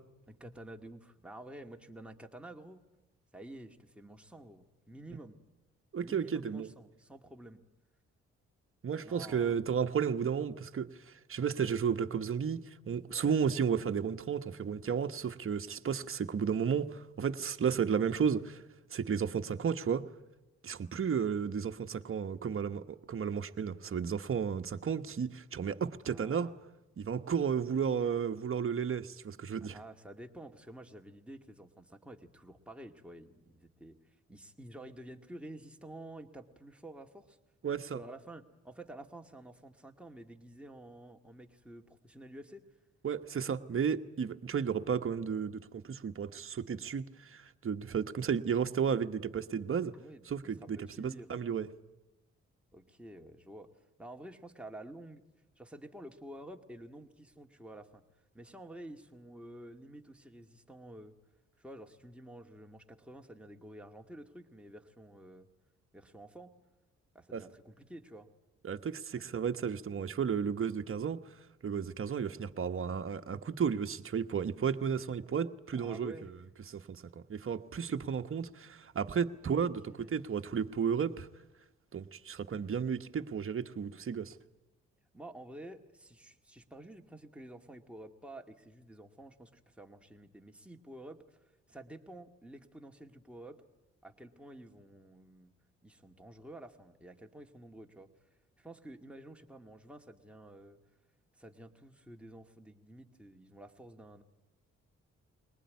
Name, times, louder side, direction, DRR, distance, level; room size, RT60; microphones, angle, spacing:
voice 1, 0.3-2.8 3.3-5.4 6.0-7.6 9.0-9.6 13.1-13.4 26.0-26.6 29.6-37.4 37.9-42.7 50.0-51.6 52.7-53.7 54.0-55.2 55.6-58.0 58.3-61.1 61.6-65.5 65.9-66.5 67.1-68.3 69.2-69.3 75.8-76.3 79.4-80.2 85.1-91.4 91.7-93.6 94.0-95.5 95.8-98.1 98.6-100.8 101.3-104.2, right 1 dB, 5° right, 3 dB, 2.2 m, -50 dB
voice 2, 5.9-6.7 8.8-18.6 18.9-20.1 20.6-26.5 27.0-29.8 37.6-38.0 43.0-49.9 50.3-51.7 67.3-67.5 68.6-71.4 71.6-76.1 76.7-79.8 80.1-81.3 81.9-84.4, right 7 dB, 45° right, 7 dB, 1.2 m, -33 dB
22.0 x 19.5 x 9.6 m, 1.0 s
cardioid pair, 65°, 29 cm